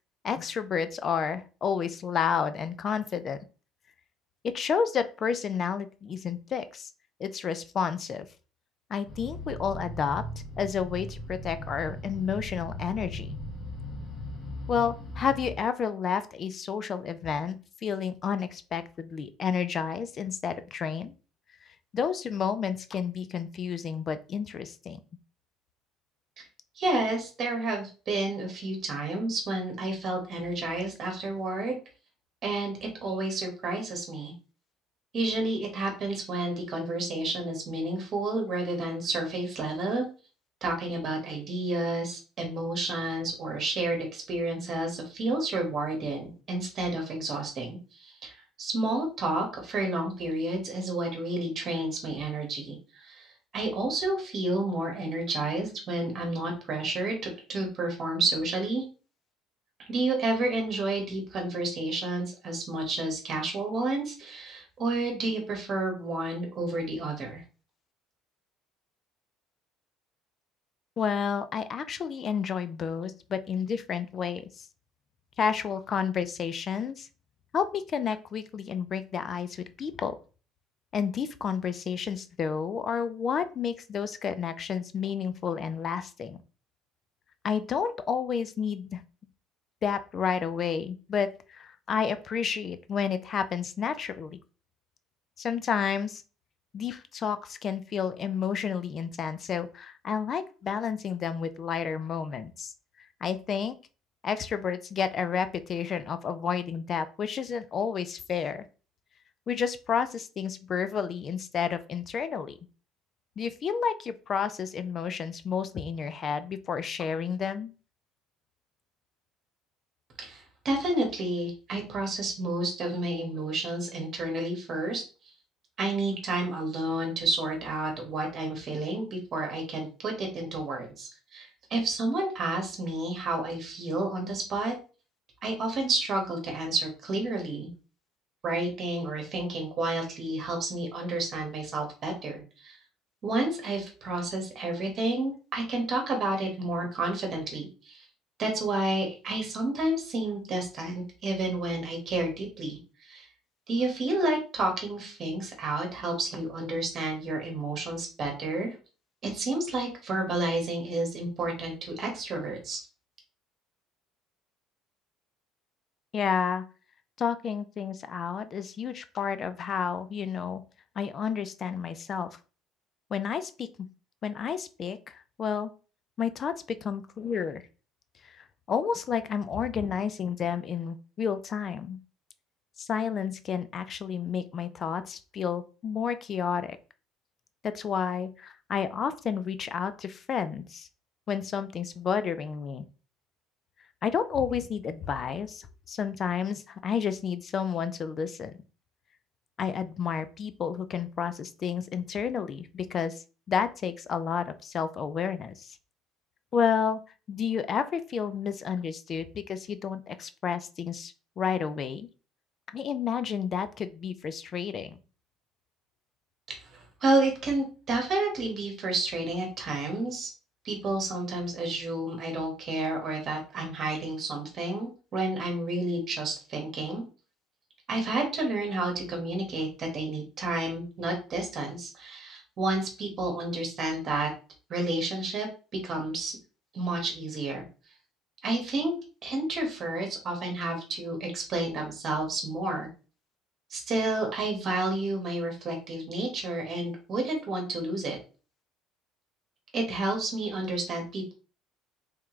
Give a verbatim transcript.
Extroverts are always loud and confident. It shows that personality isn't fixed, it's responsive. I think we all adapt as a way to protect our emotional energy. Well, have you ever left a social event feeling unexpectedly energized instead of drained? Those moments can be confusing but interesting. Yes, there have been a few times when I felt energized afterward, and it always surprises me. Usually, it happens when the conversation is meaningful rather than surface level, talking about ideas, emotions, or shared experiences feels rewarding instead of exhausting. Small talk for long periods is what really drains my energy. I also feel more energized when I'm not pressured to, to perform socially. Do you ever enjoy deep conversations as much as casual ones, or do you prefer one over the other? Well, I actually enjoy both, but in different ways. Casual conversations help me connect quickly and break the ice with people. And deep conversations, though, are what makes those connections meaningful and lasting. I don't always need depth right away, but I appreciate when it happens naturally. Sometimes deep talks can feel emotionally intense, so I like balancing them with lighter moments. I think extroverts get a reputation of avoiding depth, which isn't always fair. We just process things verbally instead of internally. Do you feel like you process emotions mostly in your head before sharing them? Definitely, I process most of my emotions internally first. I need time alone to sort out what I'm feeling before I can put it into words. If someone asks me how I feel on the spot, I often struggle to answer clearly. Writing or thinking quietly helps me understand myself better. Once I've processed everything, I can talk about it more confidently. That's why I sometimes seem distant even when I care deeply. Do you feel like talking things out helps you understand your emotions better? It seems like verbalizing is important to extroverts. Yeah, talking things out is huge part of how, you know, I understand myself. When I speak when I speak, well, my thoughts become clearer, almost like I'm organizing them in real time. Silence can actually make my thoughts feel more chaotic. That's why I often reach out to friends when something's bothering me. I don't always need advice. Sometimes I just need someone to listen. I admire people who can process things internally because that takes a lot of self awareness. Well, do you ever feel misunderstood because you don't express things right away? I imagine that could be frustrating. Well, it can definitely be frustrating at times. People sometimes assume I don't care or that I'm hiding something when I'm really just thinking. I've had to learn how to communicate that I need time, not distance. Once people understand that, relationship becomes much easier. I think introverts often have to explain themselves more. Still, I value my reflective nature and wouldn't want to lose it. It helps me understand people.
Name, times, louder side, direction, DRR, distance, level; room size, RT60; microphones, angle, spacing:
voice 1, 0.2-3.4 4.4-6.9 7.2-8.3 8.9-10.2 10.6-13.4 14.7-21.1 21.9-25.0 71.0-74.7 75.4-77.1 77.5-80.2 80.9-86.4 87.4-89.0 89.8-94.4 95.4-96.2 96.7-102.7 103.2-103.7 104.2-108.7 109.5-112.6 113.4-117.7 166.1-166.6 167.2-170.6 171.0-172.4 173.1-173.9 174.2-175.7 176.2-177.6 178.2-182.0 182.8-186.8 187.6-190.9 191.3-192.9 194.0-198.5 199.6-205.8 206.5-207.0 207.3-212.1 212.7-215.0, left 7 dB, 35° left, 12 dB, 0.4 m, -31 dB
sound 1, 9.1-15.5, left 1 dB, 20° left, 1.5 m, -38 dB
voice 2, 26.7-31.8 32.4-34.3 35.1-40.1 40.6-58.8 59.9-67.4 120.2-125.0 125.8-134.7 135.4-137.7 138.4-142.8 143.2-148.0 148.4-153.2 153.7-158.7 159.2-162.8 216.5-220.3 220.6-227.0 227.9-234.3 234.7-235.5 235.7-236.4 236.7-237.6 238.4-238.9 239.2-242.9 243.7-248.2 249.7-251.3, right 2 dB, 40° right, 2 dB, 1.5 m, -30 dB
3.6 x 3.4 x 3.1 m, 0.35 s
cardioid pair, 135°, 0 cm